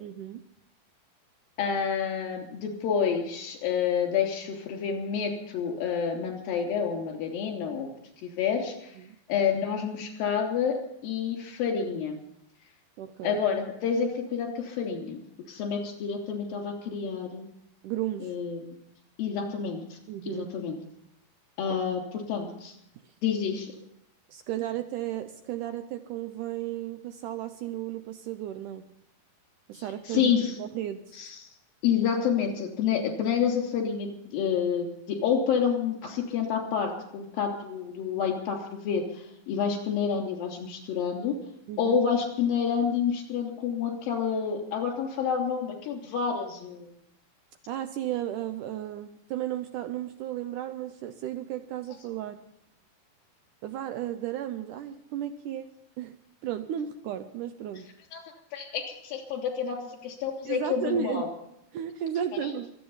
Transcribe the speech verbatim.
Uhum. Ah, depois, ah, deixo ferver, meto a manteiga ou margarina ou o que tu tiveres, Uhum. ah, noz moscada e farinha. Ok. Agora, tens é que ter cuidado com a farinha, porque se a metes diretamente ela vai criar. Grumos. eh, exatamente, Uhum. exatamente. Ok. Ah, portanto, diz isto. Se calhar até, se calhar até convém passá-la assim no, no passador, não? Passar a Sim, farinha pela rede. exatamente. Pene- Peneiras a farinha eh, de- ou para um recipiente à parte, com um bocado do, do leite que está a ferver, e vais peneirando e vais misturando, ou Uhum. vais peneirando e misturando com aquela. Agora está-me a falhar o nome, aquele de varas. o- Ah, sim, a- a- a- também não me está, não me estou a lembrar, mas sei do que é que estás a falar. A, va- a de arames, ai, como é que é? Pronto, não me recordo, mas pronto. É que serve para bater notas e castelos, é aquele Exatamente, manual. exatamente.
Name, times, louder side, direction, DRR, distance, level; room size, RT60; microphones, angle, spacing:
voice 1, 0.0-0.4 9.0-9.2 13.0-13.4 17.8-18.3 20.1-20.5 24.3-28.8 29.7-30.3 30.6-31.3 41.7-42.0 47.7-52.4 53.6-55.7 56.0-56.1 56.4-57.9 60.5-61.2 61.7-62.7, right 11 dB, 75° right, 9 dB, 2.0 m, -34 dB
voice 2, 1.6-7.9 8.2-8.9 9.3-10.8 11.0-12.2 13.2-15.2 15.5-17.5 18.2-18.7 19.2-20.0 20.3-20.8 21.6-22.0 22.3-22.7 23.2-23.7 29.7-30.5 31.2-31.4 31.8-38.6 38.8-41.3 41.8-46.9 58.1-58.2 58.5-61.3 62.4-62.5, left 7 dB, 70° left, 2 dB, 4.8 m, -28 dB
25.5 x 8.9 x 5.6 m, 0.76 s
omnidirectional pair, 4.2 m